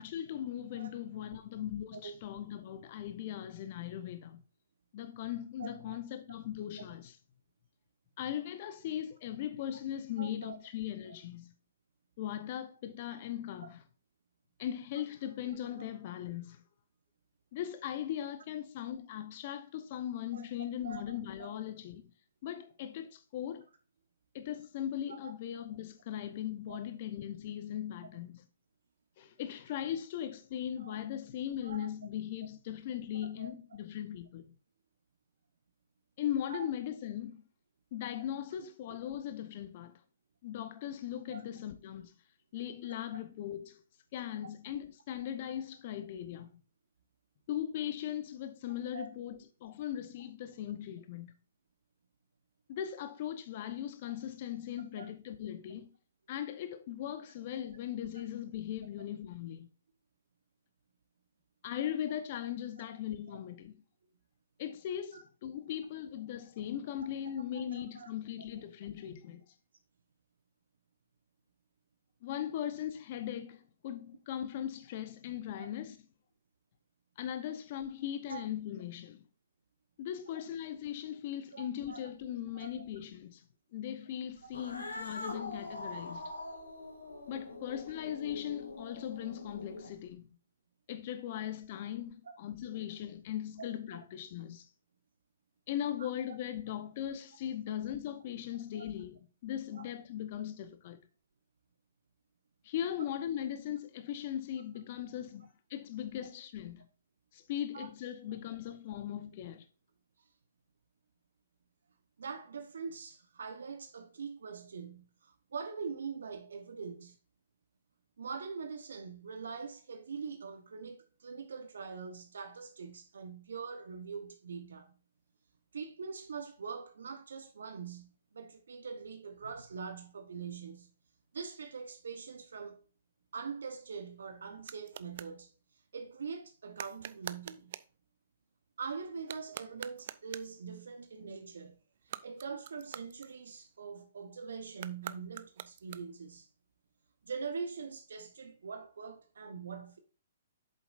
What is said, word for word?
Actually, to move into one of the most talked about ideas in Ayurveda, the, con- the concept of doshas. Ayurveda says every person is made of three energies: Vata, Pitta, and Kapha, and health depends on their balance. This idea can sound abstract to someone trained in modern biology, but at its core, it is simply a way of describing body tendencies and patterns. It tries to explain why the same illness behaves differently in different people. In modern medicine, diagnosis follows a different path. Doctors look at the symptoms, la- lab reports, scans, and standardized criteria. Two patients with similar reports often receive the same treatment. This approach values consistency and predictability, and it works well when diseases behave uniformly. Ayurveda challenges that uniformity. It says two people with the same complaint may need completely different treatments. One person's headache could come from stress and dryness, another's from heat and inflammation. This personalization feels intuitive to many patients. They feel seen rather than categorized. But personalization also brings complexity. It requires time, observation, and skilled practitioners. In a world where doctors see dozens of patients daily, this depth becomes difficult. Here, modern medicine's efficiency becomes its its biggest strength. Speed itself becomes a form of care. That difference highlights a key question. What do we mean by evidence? Modern medicine relies heavily on clinic- clinical trials, statistics, and peer reviewed data. Treatments must work not just once, but repeatedly across large populations. This protects patients from untested or unsafe methods. It creates accountability. Ayurveda's evidence is different in nature. It comes from centuries of observation and lived experiences. Generations tested what worked and what failed.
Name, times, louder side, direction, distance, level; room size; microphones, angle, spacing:
voice 1, 0.0-4.4 4.9-7.2 8.2-11.5 12.2-13.8 14.6-16.6 17.5-22.1 22.4-23.7 24.3-28.4 29.2-34.5 36.2-37.4 37.9-40.0 40.4-42.1 42.5-43.8 44.1-46.5 47.5-51.3 52.7-55.9 56.3-59.7 61.6-63.8 64.6-69.4 72.2-76.0 77.2-79.2 80.0-83.4 83.7-86.3 87.3-90.4 90.9-94.7 95.7-101.0 102.6-106.9 107.3-109.6, left 10 dB, 45° left, 0.9 m, -39 dB
voice 2, 5.6-6.0 10.2-10.6 20.3-20.4 20.8-21.5 25.1-25.3 26.7-26.8 30.8-31.0 31.6-31.9 33.4-33.8 36.5-36.6 41.3-41.4 48.9-49.1 55.0-55.1 65.1-65.2 67.5-68.1 75.5-75.7 78.3-78.4 81.5-82.1 82.5-82.8 84.8-85.0 85.7-85.8 92.2-92.4 93.6-93.7 98.7-98.8 99.7-99.8 107.7-107.9 112.2-117.2 118.2-124.9 125.7-130.9 131.3-132.8 133.3-135.5 135.9-137.8 138.8-141.8 142.0-146.5 147.2-150.0, right 5 dB, 70° right, 1.0 m, -43 dB
Cat, 84.5-90.1, left 2 dB, 85° left, 2.9 m, -44 dB
sound 1, 133.6-135.4 136.7-138.0 139.2-140.6 141.9-143.8 144.7-146.3, right 11 dB, 50° right, 0.4 m, -46 dB
8.3 x 7.1 x 2.6 m
figure-of-eight pair, 130°, 0 cm